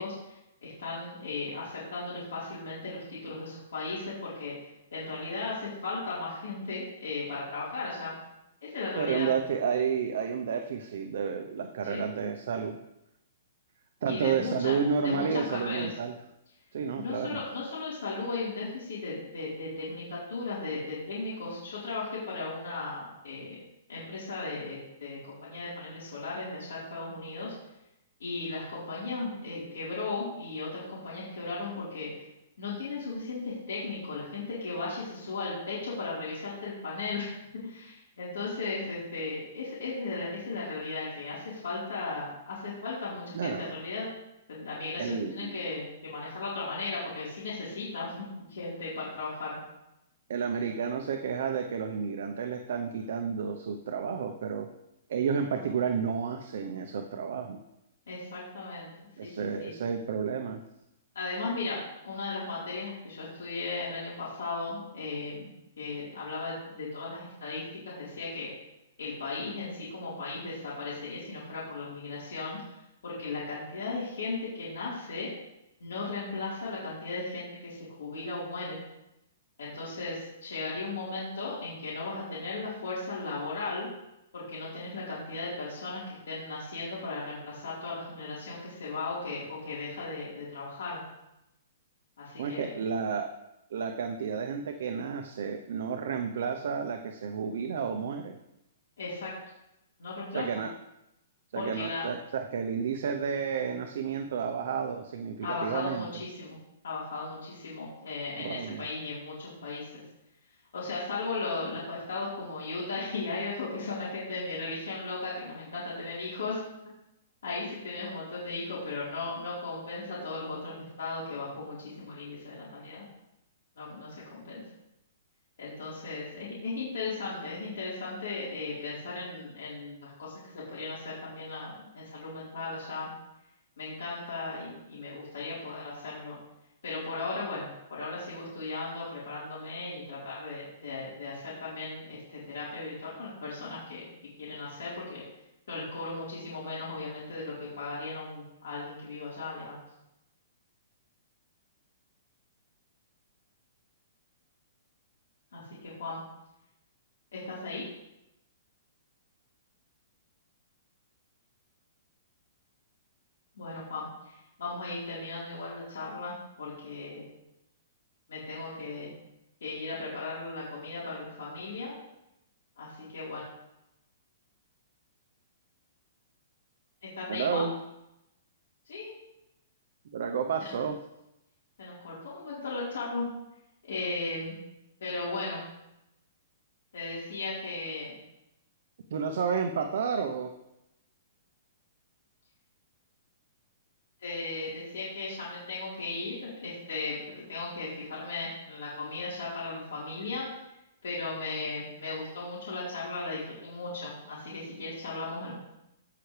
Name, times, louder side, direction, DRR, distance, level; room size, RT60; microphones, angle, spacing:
voice 1, 0.0-4.5 4.9-8.1 8.6-9.3 11.9-12.1 14.1-15.9 16.9-23.5 23.9-27.5 28.2-32.1 32.6-37.3 37.6-44.1 44.5-49.6 55.4-55.7 58.1-58.9 59.2-59.3 59.6-59.7 61.1-61.8 62.0-65.5 65.8-68.5 69.0-72.7 73.0-75.3 75.8-78.8 79.6-83.9 84.3-91.0 92.2-92.7 99.0-99.3 100.0-100.4 101.5-102.0 105.4-106.6 106.8-110.0 110.7-116.6 117.4-123.1 123.8-124.6 125.6-133.1 133.8-136.4 136.8-144.0 144.4-145.2 145.7-149.8 155.5-156.2 157.3-157.8 163.6-167.2 168.3-169.1 169.6-172.0 172.8-173.4 177.0-177.6 178.9-179.1 180.6-180.8 181.8-183.3 183.8-184.6 185.0-185.6 186.9-188.2 194.2-200.5 201.0-205.5, left 3 dB, 80° left, -8 dB, 4.1 m, -36 dB
voice 2, 9.0-12.8 14.0-16.1 16.7-17.4 43.3-43.7 45.0-45.6 50.3-54.7 55.1-57.6 59.2-60.6 92.4-93.3 93.7-98.4 100.3-100.7 101.5-106.1 108.4-108.8 177.3-177.7 180.1-181.0 189.1-190.5, right 6 dB, 60° right, 5 dB, 0.8 m, -31 dB
16.0 x 5.9 x 3.4 m, 0.87 s
hypercardioid pair, 170°, 0 cm